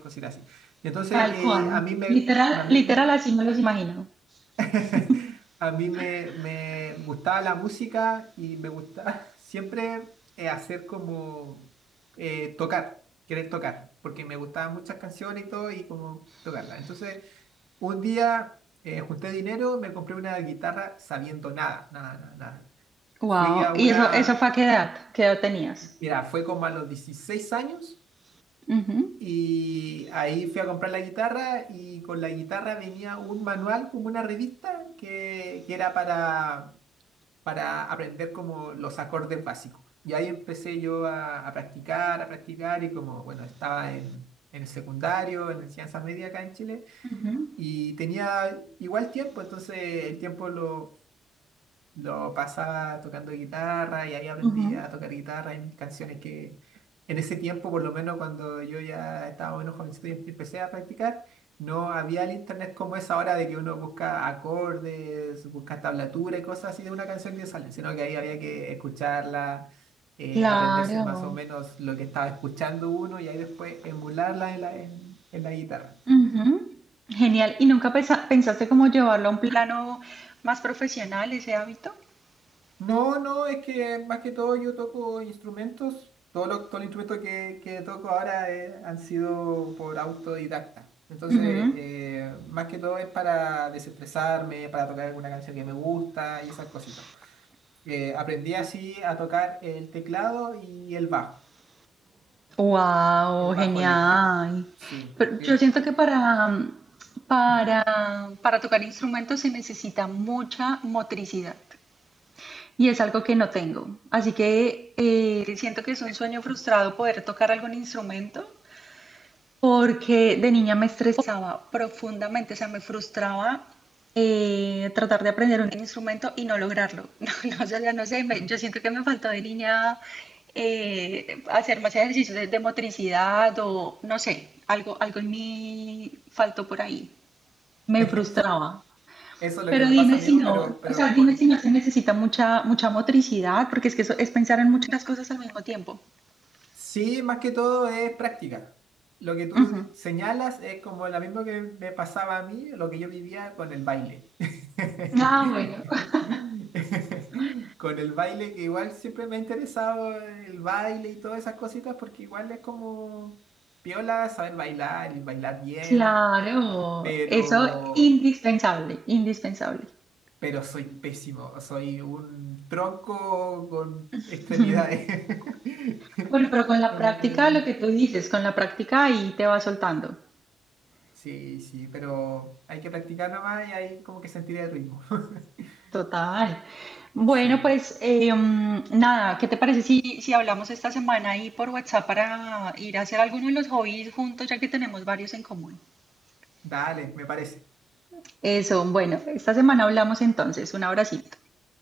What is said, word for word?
cosita así. Y entonces eh, a mí me... Literal, a mí, literal así me los imagino. A mí me, me gustaba la música y me gustaba siempre eh, hacer como eh, tocar, querer tocar, porque me gustaban muchas canciones y todo y como tocarlas. Entonces un día eh, junté dinero, me compré una guitarra sabiendo nada, nada, nada, nada. Wow. Una... ¿Y eso, eso fue a qué edad? ¿Qué edad tenías? Mira, fue como a los dieciséis años. Uh-huh. Y ahí fui a comprar la guitarra y con la guitarra venía un manual, como una revista que, que era para, para aprender como los acordes básicos. Y ahí empecé yo a, a practicar, a practicar y como, bueno, estaba en, en el secundario, en enseñanza media acá en Chile. Uh-huh. Y tenía igual tiempo, entonces el tiempo lo, lo pasaba tocando guitarra y ahí aprendí uh-huh. a tocar guitarra y mis canciones que... En ese tiempo, por lo menos cuando yo ya estaba menos jovencito y empecé a practicar, no había el internet como es ahora de que uno busca acordes, busca tablatura y cosas así de una canción y sale, sino que ahí había que escucharla, eh, claro. aprenderse más o menos lo que estaba escuchando uno y ahí después emularla en la, en, en la guitarra. Uh-huh. Genial. ¿Y nunca pesa, pensaste cómo llevarlo a un plano más profesional ese hábito? No, no, es que más que todo yo toco instrumentos. Todos los, todo los instrumentos que, que toco ahora eh, han sido por autodidacta. Entonces, uh-huh. eh, más que todo es para desestresarme, para tocar alguna canción que me gusta y esas cositas. Eh, aprendí así a tocar el teclado y el bajo. ¡Wow! Genial. Sí, Pero sí. Yo siento que para, para, para tocar instrumentos se necesita mucha motricidad. Y es algo que no tengo. Así que eh, siento que es un sueño frustrado poder tocar algún instrumento porque de niña me estresaba profundamente, o sea, me frustraba eh, tratar de aprender un instrumento y no lograrlo. No, no, o sea, no sé, me, yo siento que me faltó de niña eh, hacer más ejercicios de, de motricidad o no sé, algo, algo en mí faltó por ahí. Me frustraba. Eso pero dime si no, pero, pero, o sea, dime si no se necesita mucha, mucha motricidad, porque es que eso es pensar en muchas cosas al mismo tiempo. Sí, más que todo es práctica. Lo que tú uh-huh. señalas es como lo mismo que me pasaba a mí, lo que yo vivía con el baile. Ah, bueno. Con el baile, que igual siempre me ha interesado el baile y todas esas cositas, porque igual es como... piola saber bailar y bailar bien. Claro, pero, eso indispensable, indispensable. Pero soy pésimo, soy un tronco con extremidades. Bueno, pero con la práctica, lo que tú dices, con la práctica ahí te va soltando. Sí, sí, pero hay que practicar nomás y ahí como que sentir el ritmo. Total. Bueno, pues eh, nada, ¿qué te parece si, si hablamos esta semana ahí por WhatsApp para ir a hacer alguno de los hobbies juntos, ya que tenemos varios en común? Dale, me parece. Eso, bueno, esta semana hablamos entonces. Un abracito.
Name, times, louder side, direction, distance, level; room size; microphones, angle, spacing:
voice 1, 0.0-2.2 2.5-3.1 4.6-5.3 5.6-10.1 10.4-11.7 12.2-12.9 13.3-17.4 17.8-18.5 18.8-22.6 23.4-24.3 26.0-27.9 29.2-36.7 37.5-39.8 40.0-47.1 47.6-50.9 51.9-56.6 57.1-61.2 61.6-69.7 70.2-76.0 82.8-86.1 86.3-97.3 97.8-101.3 103.4-104.2 104.8-105.1 105.4-105.9 107.5-107.7 128.3-128.5 138.0-138.3 139.4-141.3 146.8-148.7 149.2-155.7 156.0-163.4 163.8-166.1 167.0-168.0 170.4-176.6 176.9-177.6 181.2-185.9 187.4-187.7 196.6-197.6, right 7 dB, 85° right, 1.6 m, -31 dB
voice 2, 1.1-1.8 2.1-4.1 23.2-25.9 28.7-29.2 47.0-47.6 54.4-54.8 70.3-71.4 76.1-76.8 77.1-81.9 91.3-91.8 96.9-97.1 102.6-106.8 107.3-111.6 112.4-119.1 119.6-123.7 124.2-136.1 136.4-137.1 137.9-138.8 139.1-139.4 139.7-146.0 149.5-149.8 155.1-156.4 157.4-157.5 165.9-169.9 174.1-174.2 174.5-174.9 176.3-180.2 185.9-195.8 198.1-201.2, right 4 dB, 35° right, 0.5 m, -23 dB
18.0 x 7.1 x 5.2 m
cardioid pair, 90°, 0 cm